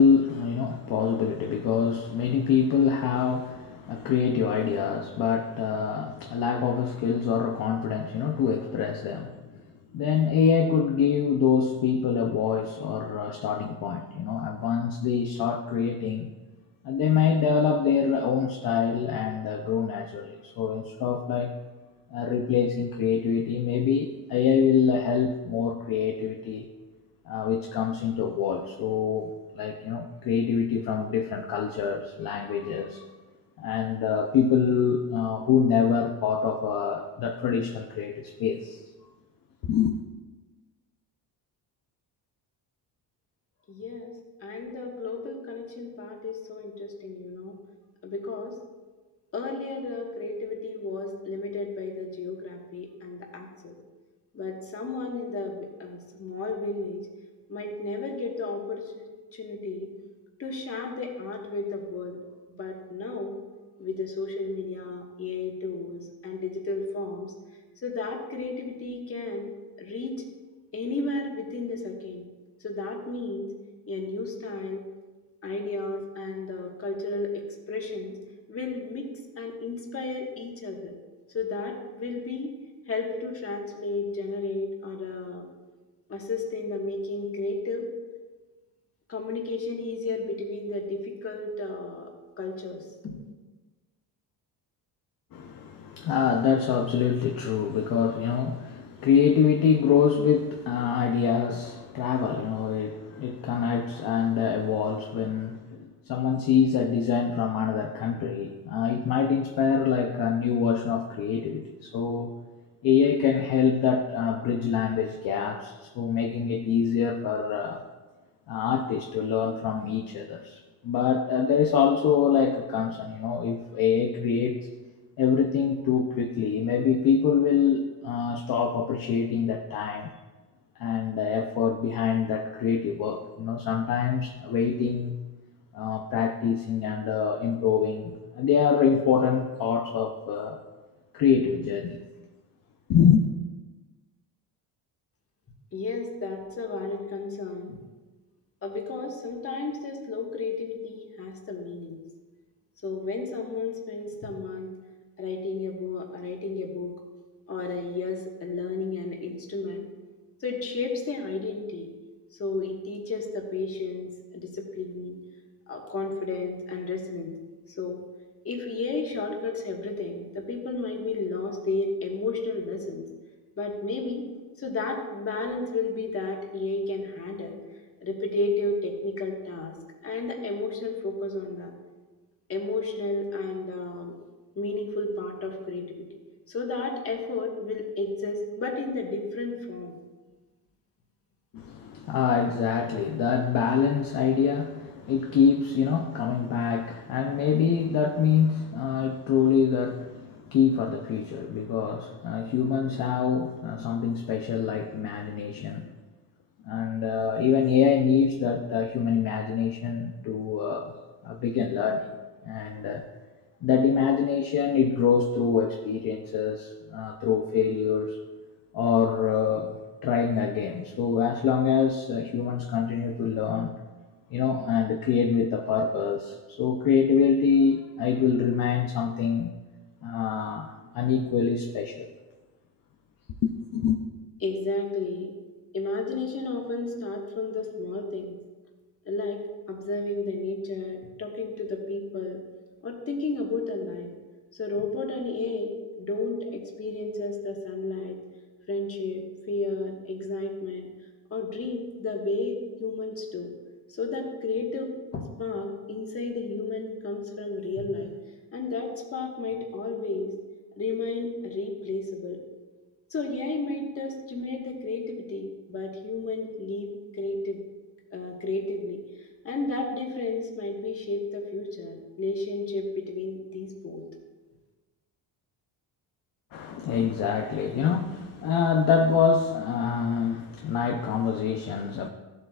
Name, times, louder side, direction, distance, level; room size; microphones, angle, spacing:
voice 1, 0.0-9.6 9.9-16.3 16.8-21.6 22.1-26.7 27.3-33.1 33.6-38.8 39.6-39.9 95.3-112.4 112.8-117.8 118.5-124.7 125.2-130.1 130.8-135.2 135.7-140.6 141.1-142.0 142.9-143.2 191.5-205.9 206.6-210.9 211.2-212.1 212.4-213.1 213.6-218.2 218.7-223.8 224.3-229.5 230.0-232.1 233.4-234.0 276.5-282.1, left 7 dB, 55° left, 0.7 m, -25 dB
voice 2, 43.7-44.1 44.4-47.6 48.0-48.6 49.3-53.7 54.3-57.1 57.5-59.9 60.4-62.2 62.6-63.3 63.8-67.3 67.8-69.5 69.8-70.2 70.7-72.2 72.6-73.5 73.9-74.8 75.4-77.3 77.7-78.2 78.5-79.1 79.4-80.9 81.3-82.5 82.9-85.5 86.1-87.9 89.1-92.1 92.4-93.1 145.7-147.8 148.6-152.0 152.8-154.7 155.2-156.9 157.5-159.9 160.4-161.9 162.4-165.2 165.7-167.3 167.8-168.0 168.4-173.0 173.6-174.2 174.6-177.6 178.0-179.7 180.0-181.7 182.5-184.1 184.5-186.0 186.5-190.0 234.4-235.3 235.7-238.3 239.0-239.4 239.7-242.4 242.8-244.1 244.6-248.2 248.7-250.9 251.3-253.5 254.0-258.1 258.5-260.3 260.8-262.4 263.1-267.6 268.1-269.0 269.4-274.0, left 3 dB, 35° left, 1.6 m, -32 dB
14.5 x 7.8 x 2.4 m
cardioid pair, 135°, 42 cm